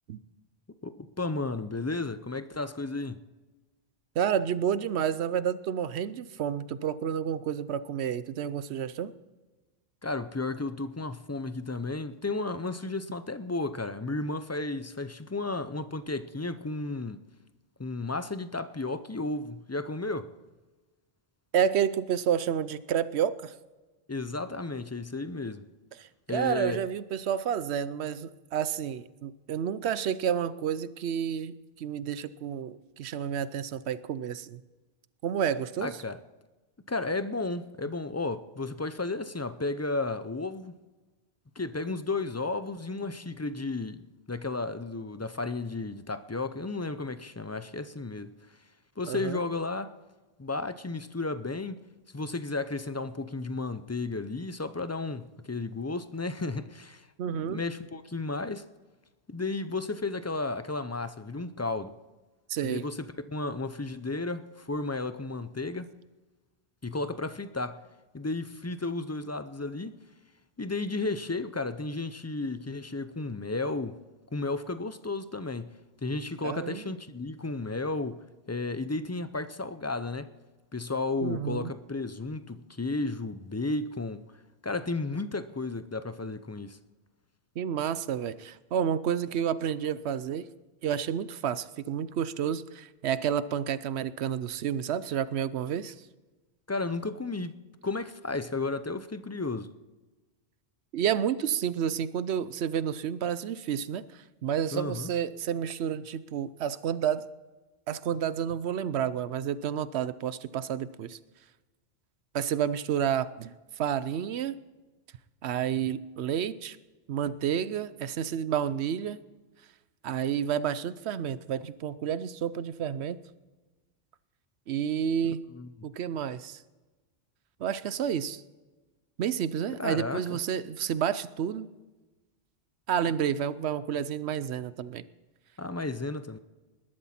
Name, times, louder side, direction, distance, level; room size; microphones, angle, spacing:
voice 1, 0.8-3.2 10.0-17.2 17.8-20.3 24.1-25.6 26.3-26.8 35.8-36.2 36.9-40.7 41.6-44.0 44.3-48.3 49.0-49.9 50.4-51.8 52.1-58.6 59.3-61.9 62.6-65.9 66.8-67.8 68.1-70.0 70.6-74.0 74.3-75.7 76.0-80.3 80.7-84.2 84.6-86.8 96.7-97.6 97.8-99.7 104.7-105.1 125.5-125.7 129.8-130.4 135.6-136.4, left 3 dB, 25° left, 0.4 m, -33 dB
voice 2, 4.2-9.1 21.5-23.5 26.0-34.6 35.2-36.0 49.1-49.4 57.2-57.6 62.5-62.8 76.4-76.8 81.2-81.7 87.6-90.5 90.8-95.9 100.9-107.3 107.9-111.2 112.3-114.6 115.4-116.8 117.1-119.2 120.0-123.2 124.7-125.4 125.8-126.6 127.6-128.4 129.2-131.7 132.9-135.0, right 9 dB, 80° right, 0.9 m, -30 dB
20.0 x 12.5 x 4.3 m
omnidirectional pair, 1.1 m